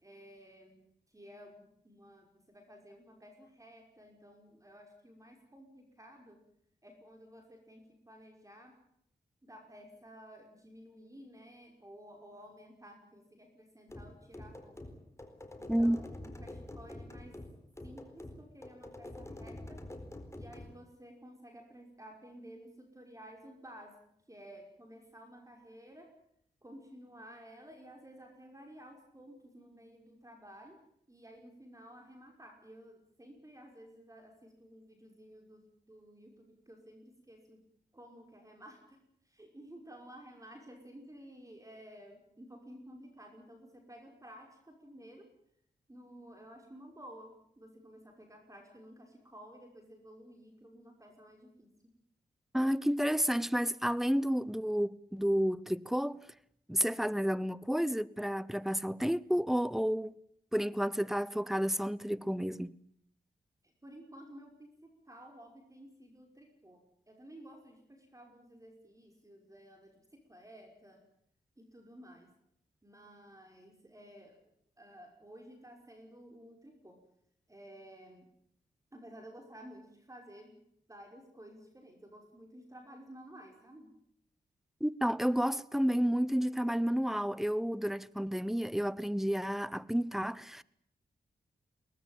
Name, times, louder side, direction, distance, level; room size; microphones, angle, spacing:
voice 1, 0.0-6.4 6.8-8.8 9.4-14.9 15.6-17.4 17.8-19.8 20.3-24.0 24.3-26.1 26.6-30.8 31.1-37.6 37.9-39.0 39.2-45.3 45.9-51.7 63.6-66.8 67.1-71.0 71.6-72.3 72.8-74.4 74.8-77.0 77.5-78.3 78.9-80.6 80.9-83.9, equal, 20° right, 5.7 m, -53 dB
sound 1, 13.9-20.7, left 1 dB, 15° left, 4.3 m, -47 dB
voice 2, 52.5-56.3 56.7-60.1 60.5-62.7 84.8-90.6, equal, ahead, 0.9 m, -31 dB
22.0 x 19.0 x 9.0 m
cardioid pair, 65°, 17 cm